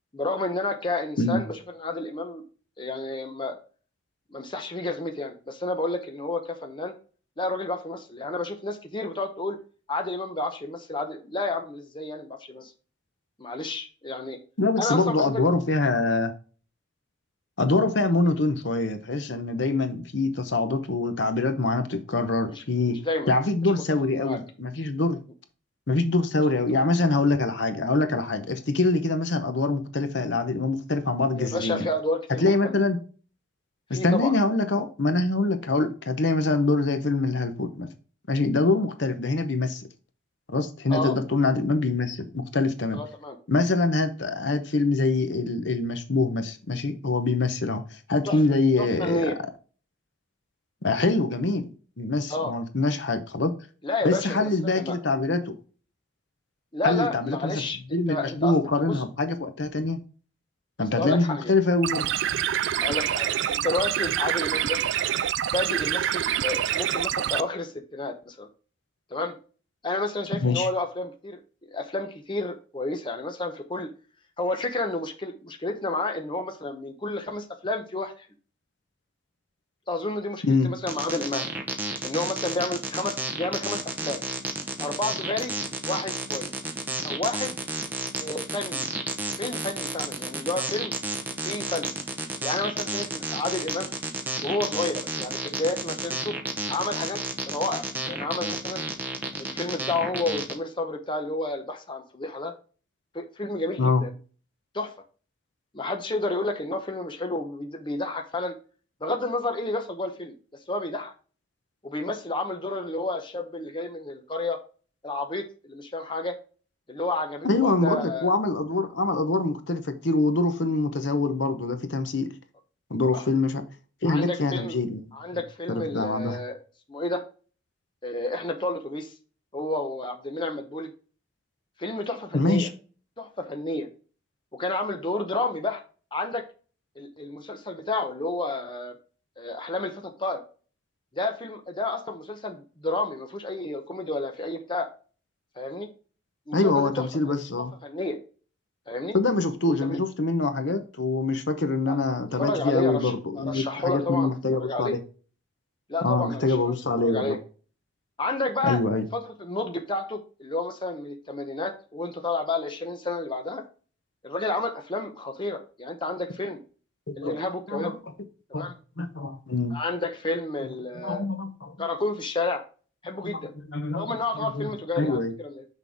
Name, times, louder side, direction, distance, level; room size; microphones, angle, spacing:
voice 1, 0.1-2.4 2.8-3.5 4.3-6.9 7.4-9.6 9.9-12.7 13.4-14.4 14.8-15.4 22.5-23.3 23.7-23.8 24.2-24.4 27.0-27.2 31.3-32.8 33.9-34.3 40.9-41.2 42.9-43.4 48.2-48.4 48.8-49.4 52.3-52.5 53.8-54.4 54.7-55.0 56.7-59.0 60.8-61.5 62.8-64.8 65.5-68.5 69.1-69.4 69.8-71.4 71.7-73.9 74.4-78.3 79.9-81.5 82.0-84.2 84.8-85.5 85.9-86.5 87.0-87.6 88.2-88.9 89.4-90.9 91.4-91.9 92.4-93.9 94.4-96.3 96.7-97.2 97.5-98.8 99.4-102.5 103.1-104.1 104.7-104.9 105.7-108.5 109.0-110.3 110.7-111.1 111.8-114.6 115.0-116.4 116.9-118.3 123.1-123.2 124.1-124.8 125.1-126.6 126.9-127.2 128.0-129.1 129.5-130.9 131.8-132.7 133.2-133.9 134.5-135.8 136.1-136.4 137.0-138.9 139.4-140.4 141.1-144.9 145.6-145.9 146.5-147.1 147.8-148.2 148.9-149.2 149.7-150.0 151.9-152.0 152.4-154.3 154.6-155.0 155.9-157.4 158.2-158.8 159.1-163.6 164.2-166.6 167.2-167.9 168.5-168.7 169.7-171.3 171.8-172.6 173.0-173.5 173.9-175.6, left 2 dB, 25° left, 0.8 m, -30 dB
voice 2, 14.6-16.3 17.6-23.0 23.3-25.2 25.9-31.9 32.4-33.0 33.9-37.9 38.3-39.8 40.5-43.0 43.5-49.2 50.8-51.7 52.0-53.5 54.0-55.6 56.8-57.6 57.9-60.0 60.8-62.0 70.4-70.7 80.4-80.7 103.8-104.0 117.4-122.3 122.9-123.6 124.0-125.0 125.7-126.4 132.3-132.7 146.5-147.7 149.1-155.0 156.0-157.4 158.6-159.0 167.1-167.3 167.7-168.0 168.5-168.7 169.0-169.8 171.0-171.8 173.2-174.1 174.4-174.7 175.0-175.3, left 3 dB, 65° left, 0.8 m, -24 dB
sound 1, 61.8-67.4, right 10 dB, 70° right, 0.3 m, -26 dB
sound 2, 80.9-100.5, right 2 dB, 10° right, 0.9 m, -31 dB
6.2 x 5.4 x 3.5 m
head